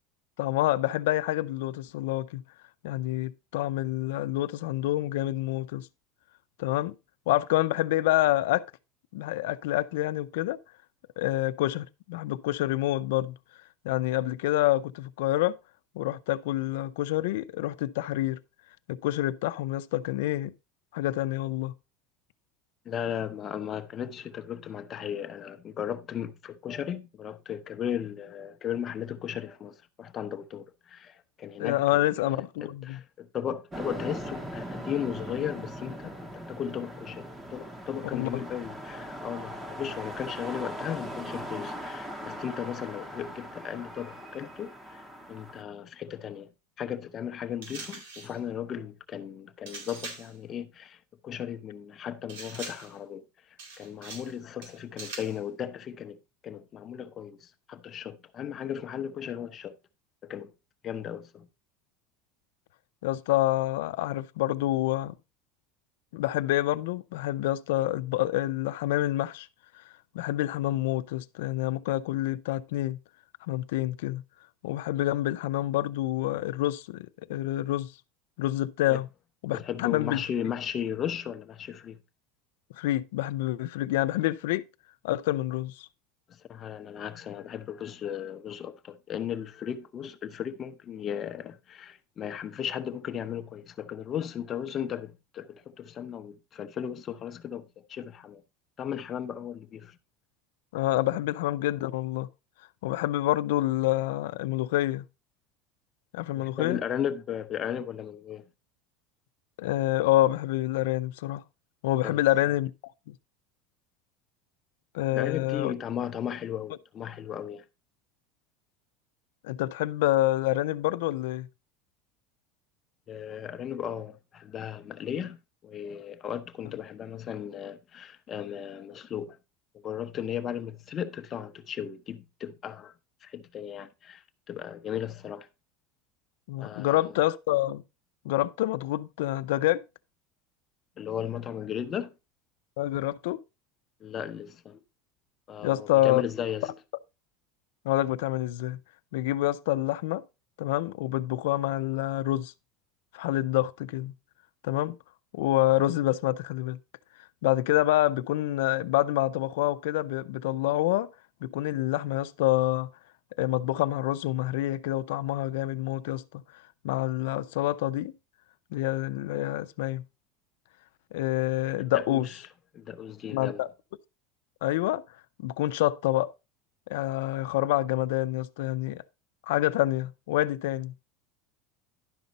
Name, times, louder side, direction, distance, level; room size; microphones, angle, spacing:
voice 1, 0.4-2.4 2.8-5.9 6.6-6.9 7.3-8.6 9.1-10.6 11.2-13.3 13.8-15.6 15.9-18.4 18.9-20.5 20.9-21.7 31.6-33.0 38.1-38.3 63.0-65.1 66.1-69.5 70.1-73.0 73.5-74.2 74.6-77.9 78.4-79.1 79.4-80.2 82.7-84.6 85.0-85.9 100.7-102.3 102.8-105.0 106.1-106.8 109.6-111.4 111.8-112.7 113.1-113.2 114.9-115.7 119.4-121.5 136.5-137.8 138.2-139.8 142.8-143.4 145.6-146.2 147.8-148.8 149.1-150.2 150.6-152.5 153.1-154.1 154.6-155.0 155.3-156.8 157.4-161.1 161.4-162.9 163.4-166.4 166.8-168.1 168.7-170.0 171.1-172.3 173.3-173.7 174.6-175.0 175.4-176.3 176.9-179.0 179.5-180.9, left 15 dB, 90° left, 0.6 m, -27 dB
voice 2, 22.8-46.5 46.8-56.2 56.4-59.8 60.2-60.5 60.8-61.5 78.9-79.0 79.5-82.0 86.3-98.4 98.8-100.0 106.3-108.4 112.0-112.3 115.1-117.6 123.1-129.4 129.8-132.9 133.2-135.5 136.6-137.1 141.0-142.1 144.0-144.8 145.5-146.8 171.8-172.4 172.7-173.6, left 9 dB, 25° left, 0.7 m, -36 dB
sound 1, 33.7-45.6, equal, 10° right, 0.9 m, -40 dB
sound 2, 47.6-48.4 49.7-50.4 52.3-53.0 53.6-54.3 54.6-55.4, right 3 dB, 80° right, 4.0 m, -42 dB
11.5 x 5.4 x 4.1 m
cardioid pair, 175°, 0 cm